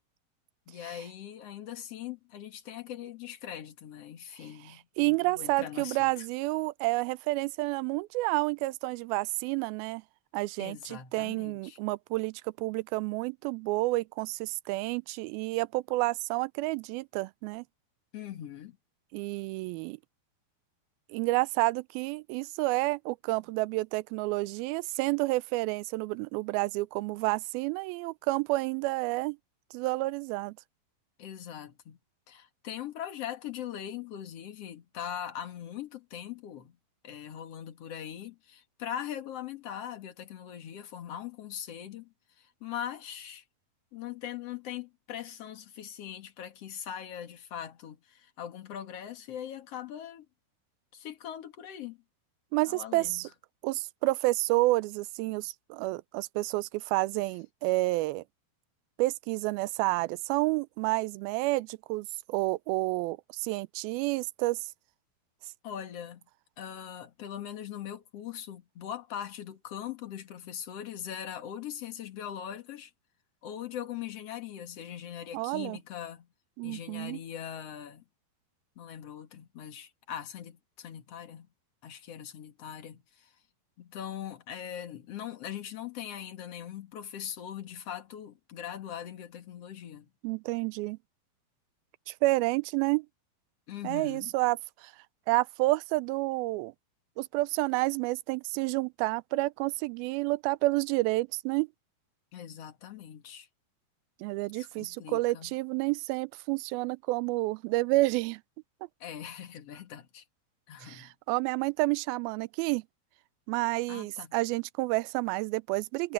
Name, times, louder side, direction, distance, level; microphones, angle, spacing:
voice 1, 0.7-6.3 10.6-11.8 18.1-18.8 31.2-32.0 32.3-36.7 37.0-43.4 43.9-50.3 50.9-52.0 52.7-53.3 65.6-66.2 66.6-72.9 73.4-76.3 76.6-78.0 78.8-81.5 81.8-83.3 83.8-90.1 93.7-94.3 102.3-103.5 104.5-105.6 109.0-110.2 110.7-111.1 113.9-114.3, left 10 dB, 50° left, 2.3 m, -41 dB
voice 2, 5.0-10.0 10.3-17.6 19.1-20.0 21.1-29.4 29.7-30.6 52.5-53.3 53.6-58.2 59.0-64.6 75.3-75.8 76.6-77.2 90.2-91.0 92.1-93.1 93.8-94.9 95.3-96.7 97.2-101.7 104.2-108.4 110.8-112.8 113.5-116.1, right 21 dB, 85° right, 2.3 m, -29 dB
omnidirectional pair, 4.4 m